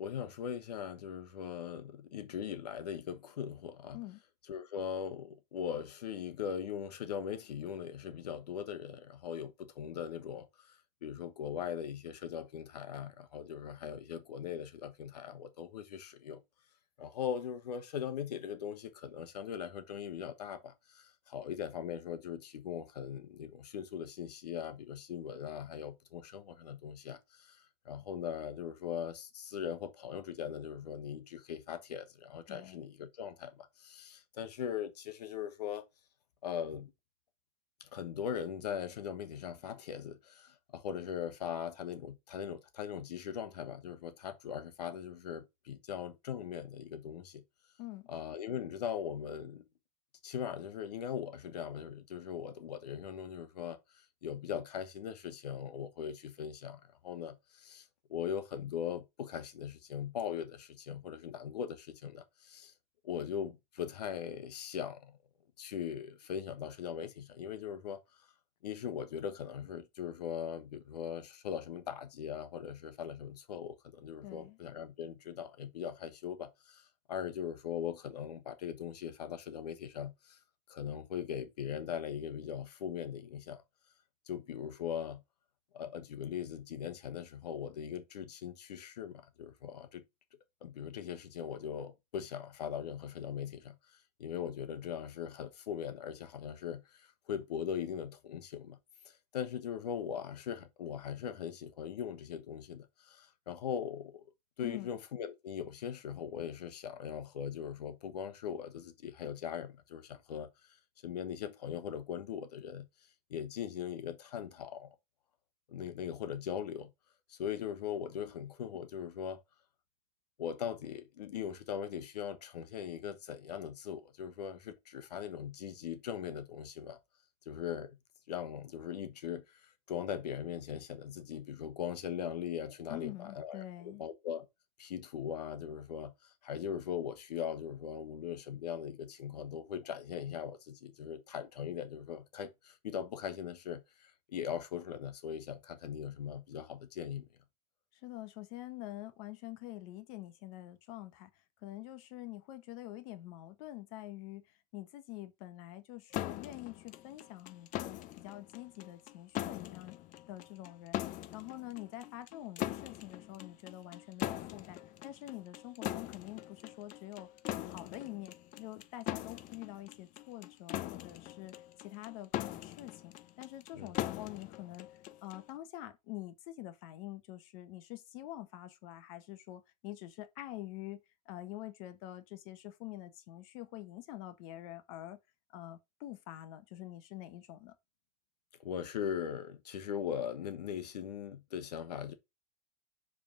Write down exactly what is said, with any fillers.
我想说一下，就是说一直以来的一个困惑啊，嗯。就是说我是一个用社交媒体用的也是比较多的人，然后有不同的那种，比如说国外的一些社交平台啊，然后就是说还有一些国内的社交平台啊，我都会去使用。然后就是说社交媒体这个东西可能相对来说争议比较大吧，好一点方面说就是提供很那种迅速的信息啊，比如新闻啊，还有不同生活上的东西啊。然后呢，就是说私私人或朋友之间的，就是说你一直可以发帖子，然后展示对。你一个状态嘛。但是其实就是说，呃，很多人在社交媒体上发帖子，啊，或者是发他那种他那种他那种即时状态吧，就是说他主要是发的就是比较正面的一个东西。嗯。啊，因为你知道我们起码就是应该我是这样吧，就是就是我的我的人生中就是说有比较开心的事情我会去分享，然后呢，我有很多不开心的事情、抱怨的事情，或者是难过的事情呢，我就不太想去分享到社交媒体上。因为就是说，一是我觉得可能是就是说，比如说受到什么打击啊，或者是犯了什么错误，可能就是说对。不想让别人知道，也比较害羞吧。二是就是说我可能把这个东西发到社交媒体上，可能会给别人带来一个比较负面的影响。就比如说，呃呃，举个例子，几年前的时候，我的一个至亲去世嘛，就是说这这比如这些事情我就不想发到任何社交媒体上，因为我觉得这样是很负面的，而且好像是会博得一定的同情嘛。但是就是说我啊是很我还是很喜欢用这些东西的。然后对于这嗯。种负面有些时候我也是想要和就是说不光是我的自己，还有家人嘛，就是想和身边的一些朋友或者关注我的人也进行一个探讨，那个那个或者交流。所以就是说我就很困惑，就是说我到底利利用社交媒体需要呈现一个怎样的自我？就是说是只发那种积极正面的东西吗？就是让就是一直装在别人面前，显得自己比如说光鲜亮丽啊，去哪里玩啊，嗯，然后对。包括 P 图啊，就是说还就是说我需要就是说无论什么样的一个情况都会展现一下我自己，就是坦诚一点，就是说开遇到不开心的事也要说出来的，所以想看看你有什么比较好的建议没有？是的，首先能完全可以理解你现在的状态，可能就是你会觉得有一点矛盾，在于你自己本来就是愿意去分享你的比较积极的情绪的一样的这种人，然后呢，你在发这种事情的时候，你觉得完全没有负担，但是你的生活中肯定不是说只有好的一面，就大家都会遇到一些挫折或者是其他的各种事情，但是这种时候你可能呃当下你自己的反应就是你是希望发出来，还是说你只是碍于呃因为觉得这些是负面的情绪会影响到别人而呃不发呢？就是你是哪一种呢？我是其实我内内心的想法就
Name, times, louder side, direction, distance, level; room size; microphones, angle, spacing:
voice 1, 0.0-4.0 4.5-16.4 17.0-35.9 36.4-36.9 37.8-47.4 48.1-49.7 50.2-62.7 63.0-65.2 65.6-68.0 68.6-80.4 80.7-83.6 84.3-85.2 85.7-90.0 90.6-98.8 99.0-104.2 104.6-110.5 111.0-112.9 113.3-114.9 115.7-116.9 117.3-119.4 120.4-127.0 127.5-128.0 128.3-134.5 134.8-147.3 173.7-173.9 188.6-192.1, left 8 dB, 90° left, 1.1 m, -40 dB
voice 2, 47.8-48.1 74.2-74.6 104.6-104.9 132.9-134.0 148.0-151.3 151.6-154.4 154.7-160.0 160.3-167.3 167.6-174.9 175.2-181.0 181.3-185.2 185.5-187.7, left 15 dB, 60° left, 1.2 m, -46 dB
sound 1, 156.1-175.5, left 14 dB, 40° left, 0.5 m, -41 dB
5.0 x 3.7 x 5.4 m
hypercardioid pair, 110°, 20 cm